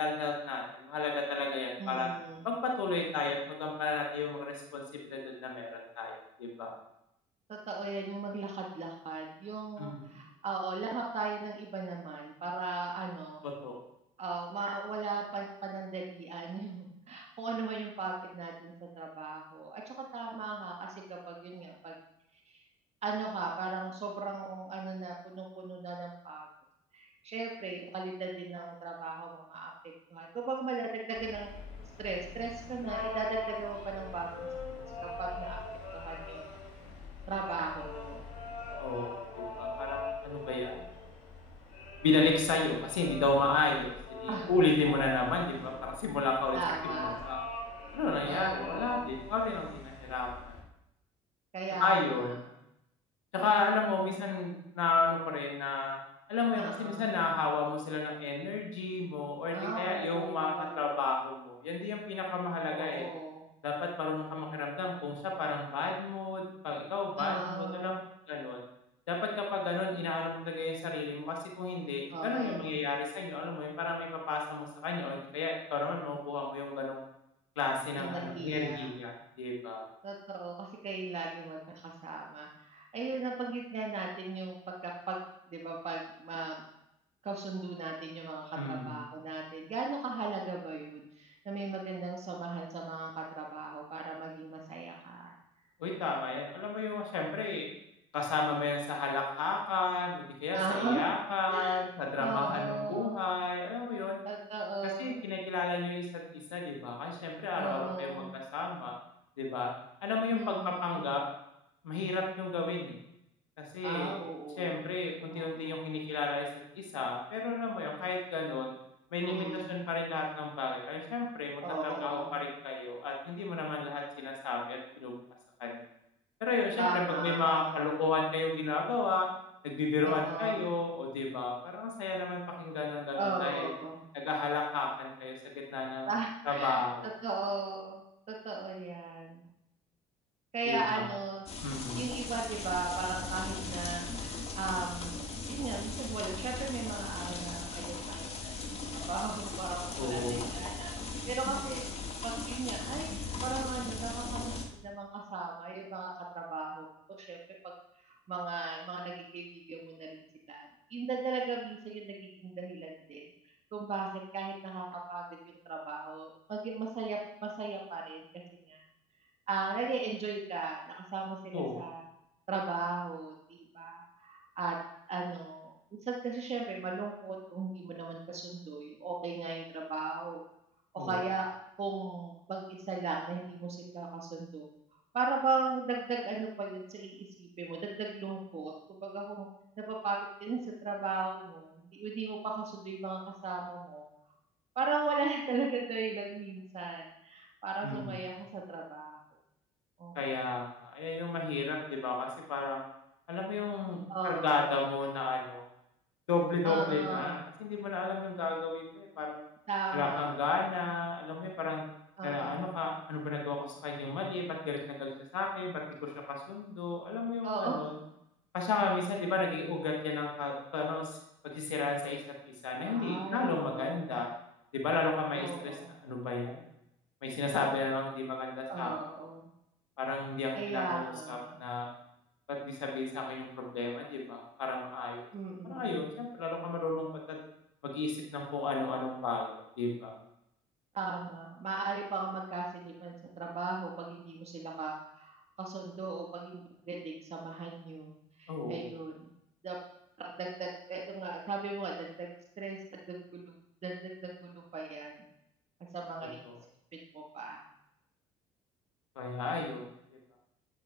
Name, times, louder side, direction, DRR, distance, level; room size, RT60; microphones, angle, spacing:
voice 1, 0.0-2.1 2.4-4.8 5.1-6.7 9.8-10.2 13.4-13.8 38.8-40.9 42.0-43.9 44.2-46.6 46.8-47.4 47.9-50.6 51.8-52.3 53.3-56.0 56.3-63.1 63.6-67.9 68.3-68.6 69.1-77.0 77.6-79.9 88.6-89.0 95.8-97.7 98.1-104.2 104.8-108.9 109.4-109.7 110.0-111.2 111.8-113.0 113.6-114.1 114.6-116.5 116.7-118.7 119.1-125.2 125.6-125.9 126.4-129.3 129.6-133.7 134.1-135.3 135.7-136.1 136.4-137.1 140.7-141.0 141.6-142.0 150.0-150.5 171.5-171.8 181.0-181.2 197.8-198.2 200.2-202.8 203.3-204.0 204.2-205.6 206.3-209.4 209.9-211.8 212.2-217.9 218.5-221.2 221.5-224.3 224.7-225.8 226.0-226.6 227.2-228.9 230.0-231.9 232.5-235.3 235.6-237.4 237.8-240.1 248.5-248.9 256.5-256.6 259.2-259.8, left 4 dB, 90° left, 2 dB, 1.0 m, -33 dB
voice 2, 1.8-2.5 7.5-13.4 14.2-21.9 22.5-22.6 23.0-26.5 26.9-29.7 30.1-31.5 32.0-35.6 35.9-36.5 37.3-38.3 44.3-44.5 46.5-47.2 48.2-49.1 51.5-52.3 54.0-54.1 56.5-57.0 59.5-61.0 62.7-63.5 67.2-68.0 72.1-72.7 78.0-78.9 80.0-85.2 85.5-86.6 87.2-95.3 100.5-101.1 101.5-101.8 102.2-103.2 104.2-105.2 107.6-108.3 110.3-111.0 113.8-114.9 115.3-116.1 119.2-119.8 121.6-122.5 126.8-128.0 130.0-130.6 133.1-134.1 136.1-136.8 137.2-138.0 138.3-139.5 140.5-145.1 145.5-148.5 149.1-151.8 152.2-156.9 157.2-157.4 157.6-157.7 158.1-160.2 160.5-163.2 163.7-165.2 165.6-168.2 168.6-168.8 169.5-172.1 172.5-174.8 175.1-180.4 180.9-181.5 181.8-184.7 185.1-189.5 189.8-194.0 194.7-199.2 200.0-200.4 204.1-204.7 206.6-207.4 209.7-210.4 212.2-212.7 217.4-217.8 222.8-224.2 225.3-226.0 228.7-229.5 230.6-231.6 235.3-236.0 240.9-249.2 249.6-249.8 250.2-252.3 252.6-252.8 253.1-253.5 253.8-255.1 255.9-256.4 257.1-257.6, right 4 dB, 40° right, 1 dB, 1.2 m, -37 dB
sound 1, 31.2-50.6, left 3 dB, 65° left, 2.2 m, -42 dB
sound 2, 141.5-154.7, left 3 dB, 40° left, 1.4 m, -39 dB
10.0 x 8.8 x 2.2 m, 0.78 s
hypercardioid pair, 55°, 16 cm